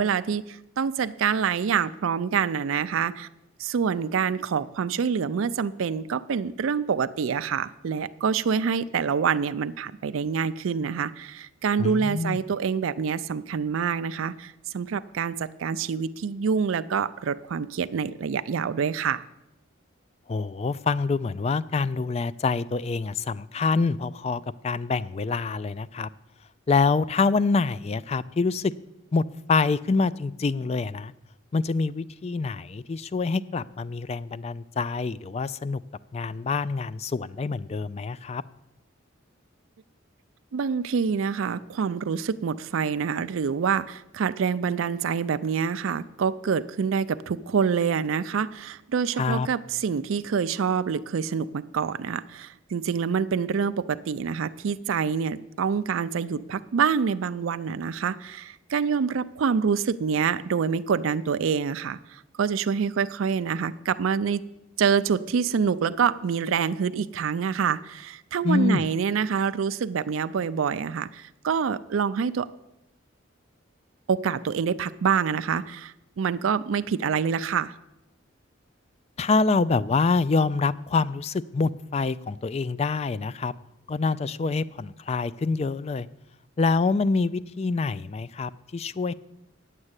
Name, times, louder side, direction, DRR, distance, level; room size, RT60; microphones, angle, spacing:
voice 1, 0.0-3.3 3.6-19.2 40.5-64.4 64.8-72.5 74.1-77.7, right 6 dB, 85° right, 12 dB, 0.4 m, -26 dB
voice 2, 11.8-12.4 20.3-26.1 26.7-28.7 29.1-31.1 31.5-35.8 36.1-38.4 49.2-49.5 68.4-68.8 79.2-83.5 83.9-86.1 86.6-89.1, left 4 dB, 30° left, 18 dB, 0.3 m, -26 dB
9.7 x 7.5 x 8.1 m, 0.90 s
head